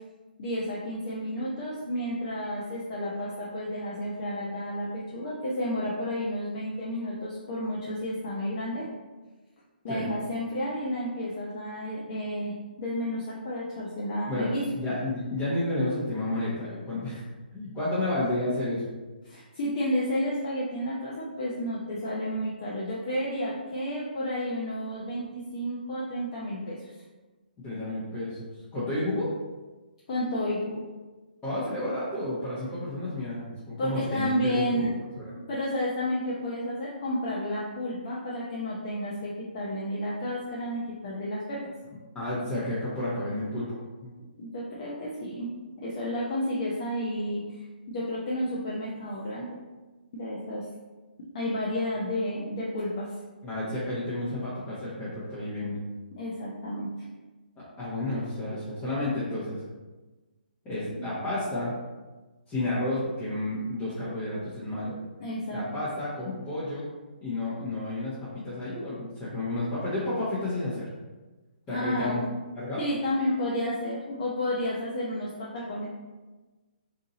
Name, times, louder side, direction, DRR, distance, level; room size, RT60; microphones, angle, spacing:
voice 1, 0.4-8.9 9.8-14.6 19.2-26.9 30.1-30.8 33.8-34.9 35.3-41.6 44.4-45.5 45.8-47.4 47.9-49.5 50.1-50.6 51.3-53.1 56.2-56.9 65.2-65.6 71.7-72.2 72.8-75.9, left 1 dB, 45° left, -6 dB, 0.8 m, -31 dB
voice 2, 14.3-17.2 17.5-18.9 27.6-29.3 31.4-34.9 35.1-35.2 42.1-44.1 53.4-55.8 57.6-59.6 60.6-61.7 62.5-64.9 65.5-66.9 67.2-70.9 71.7-72.2 72.6-72.9, left 1 dB, 15° left, -11 dB, 1.0 m, -31 dB
4.2 x 2.6 x 3.9 m, 1.2 s
hypercardioid pair, 155°, 5 cm